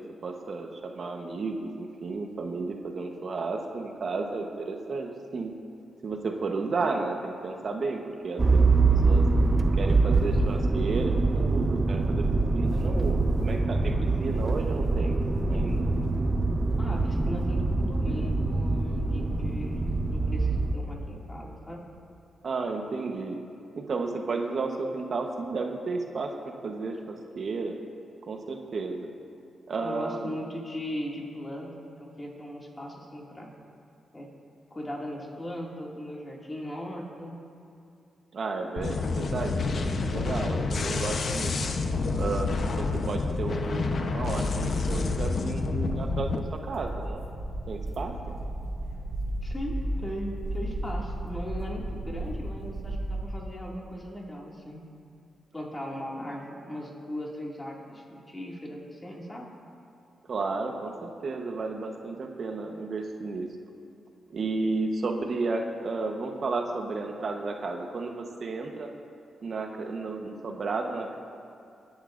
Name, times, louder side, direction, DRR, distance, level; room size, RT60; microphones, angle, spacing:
voice 1, 0.2-5.5 6.0-9.3 9.7-15.2 15.5-15.9 22.4-23.4 23.8-27.8 28.3-29.1 29.7-30.3 38.3-41.6 42.2-42.5 42.8-46.3 46.7-47.2 47.7-48.1 60.3-63.5 64.3-68.9 69.4-71.2, right 3 dB, 55° right, 2 dB, 1.0 m, -33 dB
Motor vehicle (road), 8.4-20.7, right 3 dB, 30° right, 0.8 m, -24 dB
voice 2, 16.8-21.8 29.8-33.5 34.1-34.3 34.7-37.4 49.4-54.8 55.5-59.5, equal, 20° left, -2 dB, 2.3 m, -38 dB
sound 1, 38.8-46.4, left 3 dB, 55° left, 0.8 m, -28 dB
sound 2, 45.8-53.3, right 1 dB, 75° right, 2.3 m, -34 dB
26.5 x 10.5 x 2.6 m, 2.6 s
cardioid pair, 100°, 0 cm